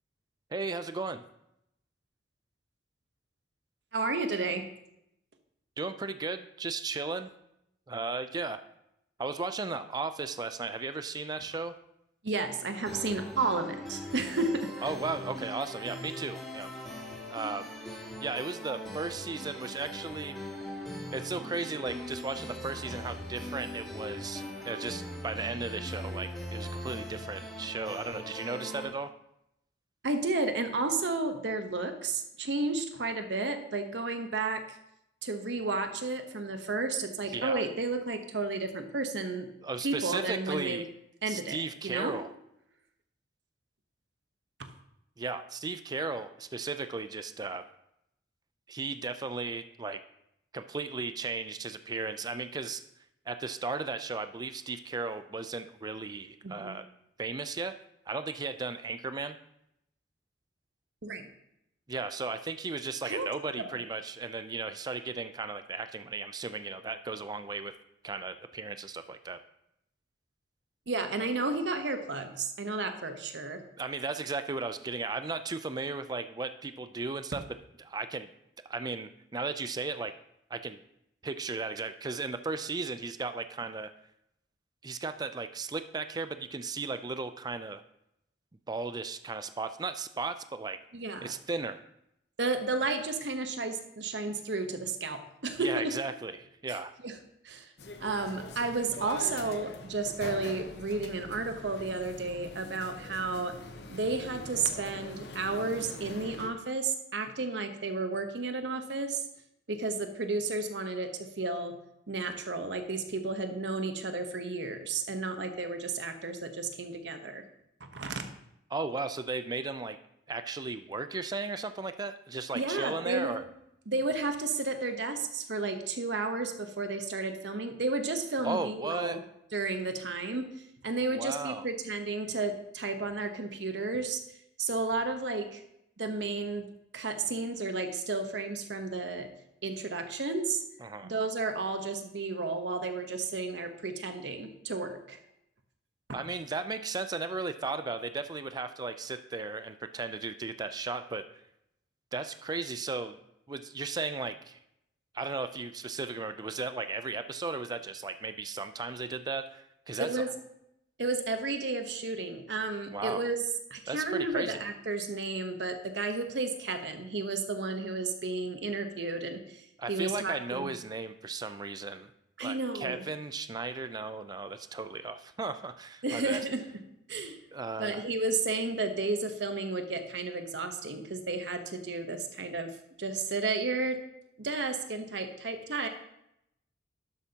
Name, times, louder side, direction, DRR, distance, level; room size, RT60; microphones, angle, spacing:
voice 1, 0.5-1.2 5.8-7.3 7.9-8.6 9.2-11.7 14.8-16.7 17.3-17.7 18.2-20.4 21.1-29.1 37.3-37.7 39.6-40.9 41.3-42.3 45.2-47.6 48.7-50.0 50.5-52.8 53.3-56.9 57.2-57.8 58.1-59.4 61.9-67.7 68.0-69.4 73.8-77.4 77.8-78.3 78.6-80.1 80.5-80.8 81.2-83.9 84.8-87.8 88.7-90.8 91.2-91.8 95.6-96.9 118.7-120.0 120.3-123.4 128.4-129.2 131.1-131.6 140.8-141.1 146.1-151.3 152.1-153.2 153.5-154.6 155.1-160.2 162.9-163.3 163.9-164.6 169.8-172.1 172.4-176.4 177.5-178.0, right 3 dB, 25° right, 11 dB, 0.4 m, -35 dB
voice 2, 3.9-4.7 12.2-14.7 30.0-34.6 35.2-39.5 39.8-40.8 41.2-41.6 41.8-42.1 56.4-56.8 61.0-61.2 63.0-63.3 63.6-63.8 70.9-73.6 90.9-91.3 92.4-95.9 96.7-96.8 97.0-97.2 97.4-97.7 98.0-103.5 103.9-109.2 109.7-111.8 112.1-117.4 117.8-118.2 122.5-123.4 123.9-129.2 129.5-130.5 130.8-134.2 134.6-135.6 136.0-139.3 139.6-140.6 141.0-145.2 160.0-160.3 161.0-163.4 163.7-169.6 169.9-170.7 172.4-173.0 176.0-176.6 177.1-177.4 177.8-182.7 183.0-184.0 184.4-185.9, right 3 dB, 90° right, 7 dB, 1.0 m, -32 dB
sound 1, 12.9-28.9, left 1 dB, ahead, 3.1 m, -41 dB
sound 2, 97.8-106.5, left 2 dB, 70° left, 0.9 m, -43 dB
11.5 x 8.0 x 2.9 m, 0.79 s
head